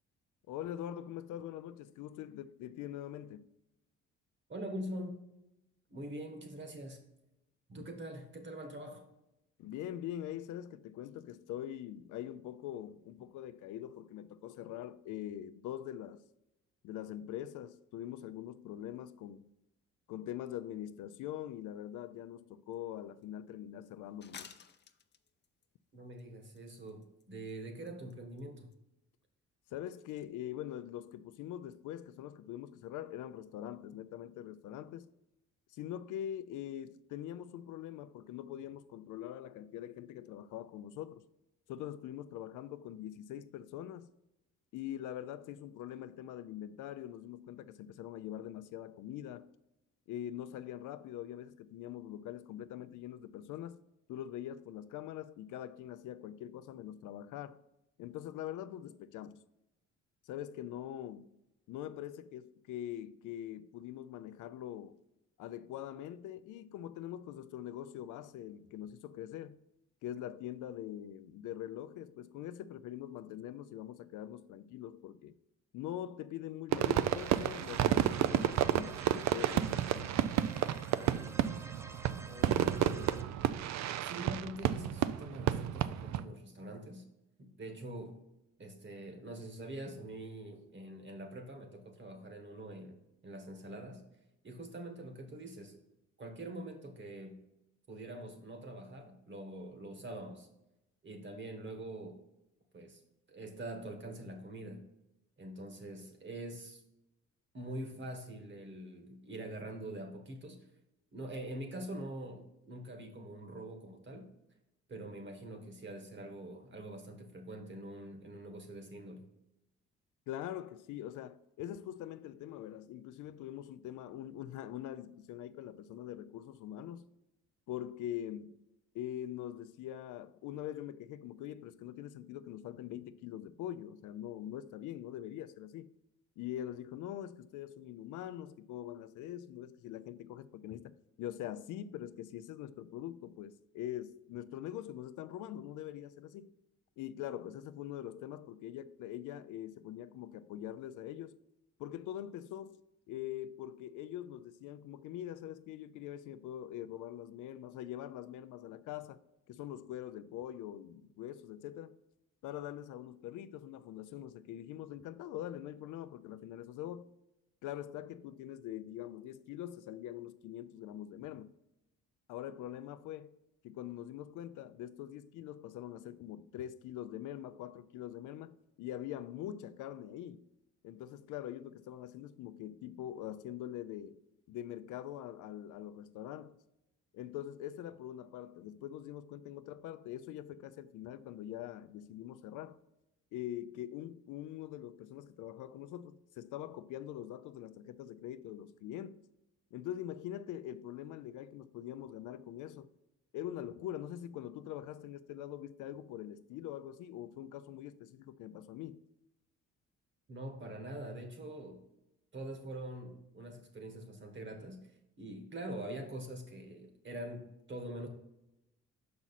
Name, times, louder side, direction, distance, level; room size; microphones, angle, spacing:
voice 1, 0.5-3.5 9.6-16.2 16.8-19.5 20.1-24.5 29.7-35.1 35.7-41.2 41.7-44.1 44.7-49.5 50.1-53.8 54.1-57.6 58.0-59.4 60.3-61.4 61.7-65.0 65.4-69.6 70.0-75.3 75.7-80.2 120.3-127.1 127.7-128.6 128.9-135.9 136.4-146.6 147.0-151.4 151.8-152.8 153.1-159.2 159.5-162.0 162.4-167.1 167.6-171.5 172.3-173.4 173.6-180.4 180.8-184.2 184.5-186.6 187.1-192.8 193.3-199.3 199.7-202.9 203.3-209.0, left 11 dB, 80° left, 0.5 m, -43 dB
voice 2, 4.5-5.2 5.9-7.0 7.7-9.0 25.9-28.7 82.3-83.2 84.0-87.0 87.4-88.2 88.6-93.0 93.2-94.0 94.4-95.8 96.2-97.4 97.9-100.5 101.0-102.2 102.7-103.0 103.3-104.8 105.4-106.8 107.5-110.7 111.1-114.3 114.9-119.2 210.3-211.8 212.3-214.8 215.2-218.1, right 1 dB, 40° right, 1.5 m, -44 dB
sound 1, 22.7-22.8 23.2-23.3 24.2-25.7 26.2-27.2 27.5-27.6 27.9-28.1 28.4-28.5 28.7-28.8, left 7 dB, 35° left, 0.6 m, -52 dB
Fireworks, 76.7-86.2, right 11 dB, 65° right, 0.4 m, -31 dB
sound 2, 76.8-83.2, right 2 dB, 10° right, 0.4 m, -51 dB
6.0 x 5.2 x 4.1 m
cardioid pair, 90°, 30 cm